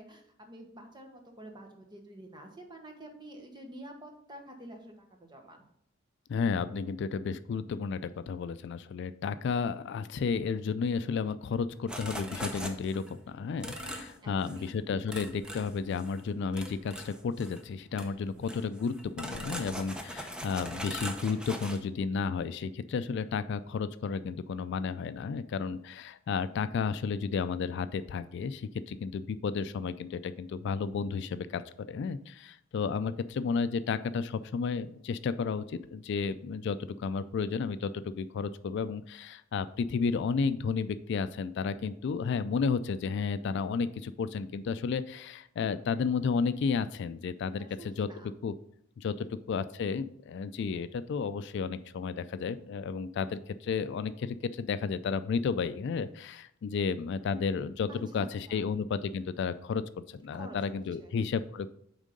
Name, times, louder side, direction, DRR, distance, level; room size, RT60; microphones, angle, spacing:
voice 1, 0.0-5.6 13.8-14.7 47.6-48.3 49.2-49.3 57.9-58.7 60.3-60.6 61.0-61.2, right 1 dB, 25° right, 3 dB, 1.2 m, -49 dB
voice 2, 6.3-31.6 31.9-48.1 48.4-48.5 49.0-57.9 58.1-59.8 60.1-61.7, left 5 dB, 60° left, 13 dB, 0.3 m, -32 dB
sound 1, 11.9-13.1 13.6-14.1 14.4-14.7 15.1-16.2 16.5-17.6 18.0-18.1 18.4-21.8, equal, 5° right, 0.7 m, -40 dB
8.9 x 3.7 x 5.1 m, 0.73 s
head